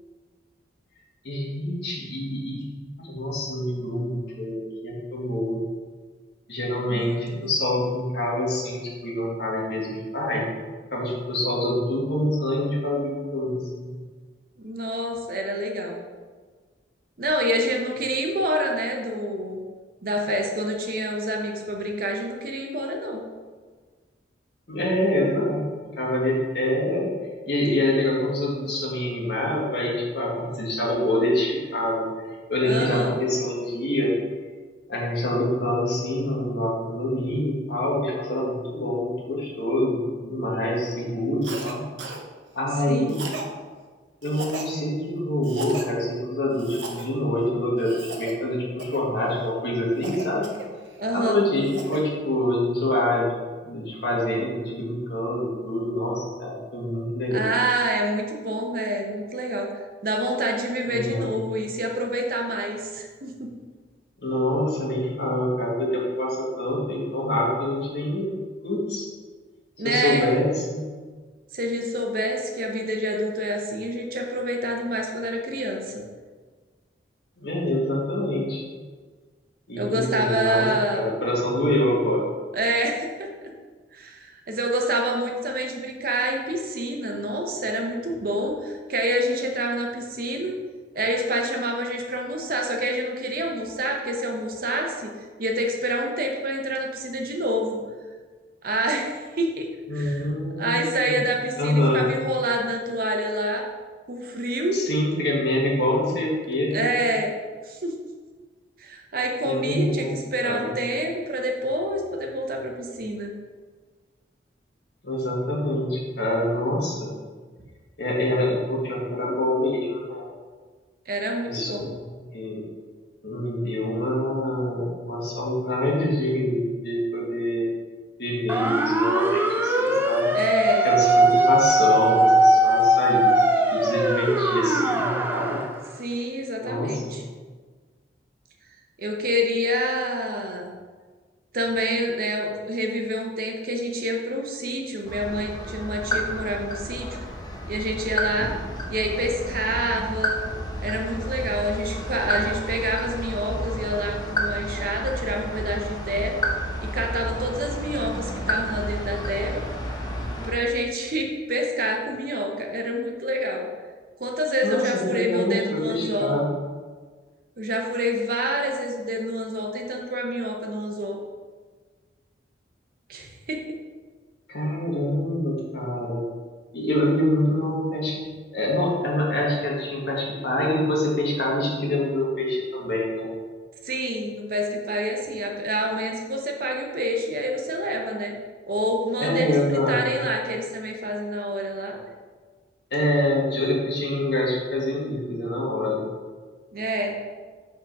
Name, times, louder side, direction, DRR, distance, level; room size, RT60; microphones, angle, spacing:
voice 1, 1.2-5.6 6.5-10.5 10.9-13.9 24.7-25.6 26.0-27.1 27.4-32.1 32.5-34.1 34.9-41.8 42.5-43.2 44.2-50.5 51.1-53.3 53.6-57.5 60.9-61.4 64.2-68.3 68.6-69.0 69.8-70.9 77.4-78.6 79.7-80.7 80.9-82.2 99.9-101.2 101.6-102.1 104.7-106.9 109.4-110.7 115.0-117.1 118.0-120.3 121.4-122.6 123.2-127.7 128.2-130.4 130.8-133.3 133.7-135.6 136.6-137.2 164.6-166.5 174.5-176.2 176.7-178.1 178.5-183.3 189.2-190.0 192.9-196.0, left 1 dB, 60° left, -3 dB, 1.5 m, -26 dB
voice 2, 6.9-7.5 14.6-16.0 17.2-19.6 20.0-23.2 32.6-33.2 42.9-43.2 51.0-51.4 57.3-59.7 60.0-63.5 69.8-70.4 71.5-76.0 79.8-81.1 82.5-83.3 83.9-90.6 90.9-95.1 95.4-97.8 98.6-100.2 100.6-103.7 104.1-104.8 106.7-107.3 107.6-107.9 108.8-113.3 121.1-121.9 130.3-130.9 136.0-137.2 139.0-140.7 141.5-147.2 147.7-148.5 148.9-150.4 150.8-156.4 156.8-159.6 160.4-163.7 164.2-166.4 167.6-171.2 173.1-173.6 183.8-188.3 188.7-192.0 196.7-197.1, equal, 50° right, 2 dB, 0.8 m, -27 dB
Cough, 41.4-41.7 42.0-42.2 43.1-43.5 44.2-44.7 45.4-45.9 46.6-47.1 47.8-48.3 48.8-49.1 50.0-51.0 51.4-52.0, right 3 dB, 85° right, 0.7 m, -35 dB
sound 1, 128.5-135.7, right 1 dB, 10° right, 0.4 m, -20 dB
sound 2, 145.1-160.5, equal, 20° left, 0.7 m, -30 dB
5.0 x 3.8 x 5.2 m, 1.4 s
head